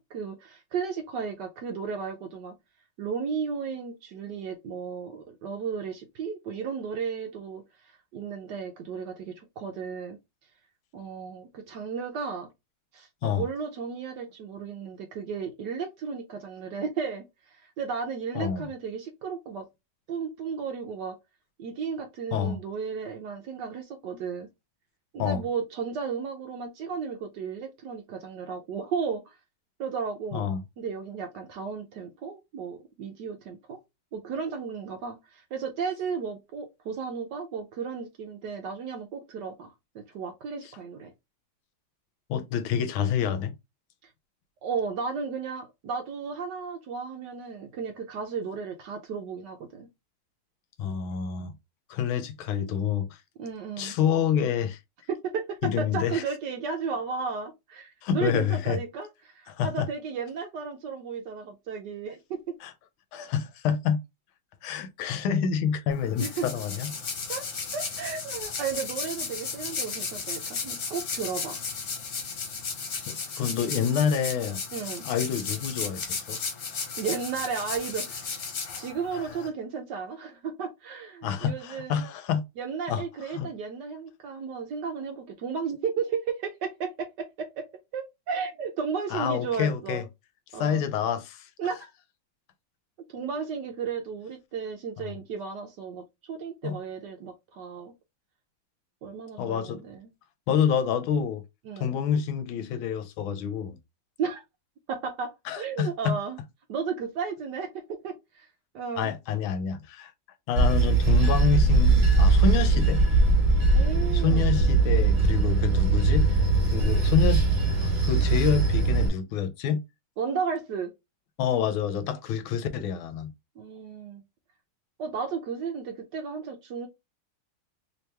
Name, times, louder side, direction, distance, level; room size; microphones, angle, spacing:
voice 1, 0.0-2.5 3.0-10.2 10.9-12.5 12.9-19.7 20.1-21.2 21.6-24.5 25.1-29.4 29.8-30.5 30.8-33.8 34.1-41.1 44.0-44.1 44.6-49.9 53.4-53.9 55.1-62.6 66.2-66.5 67.3-67.5 67.7-71.6 74.7-75.0 77.0-78.4 78.8-82.1 82.6-90.1 90.5-90.8 91.6-91.9 93.1-97.9 99.0-100.1 101.6-102.0 104.2-104.4 104.9-106.4 106.7-108.5 108.7-109.1 113.7-114.4 116.7-117.0 120.2-120.9 123.6-124.2 125.0-126.9, right 6 dB, 70° right, 1.0 m, -34 dB
voice 2, 18.3-18.7 22.3-22.6 25.2-25.4 30.3-30.6 42.3-43.5 50.8-51.5 51.9-53.1 53.8-54.8 55.6-56.2 58.0-58.8 59.5-59.9 62.6-62.7 63.1-64.0 64.6-66.9 73.1-74.6 75.0-76.4 79.1-79.4 81.2-82.4 82.9-83.0 83.3-83.5 89.1-90.0 90.6-91.7 95.0-95.1 96.6-96.8 99.4-99.8 100.5-101.4 101.8-103.8 105.5-106.2 109.0-110.1 110.5-113.0 114.1-116.3 116.7-117.4 117.7-119.8 121.4-123.3, left 8 dB, 80° left, 1.4 m, -27 dB
Scratching fast, 65.9-79.5, left 5 dB, 60° left, 1.6 m, -35 dB
Bell / Train, 110.6-119.1, right 3 dB, 40° right, 1.1 m, -21 dB
3.4 x 2.9 x 3.2 m
omnidirectional pair, 2.3 m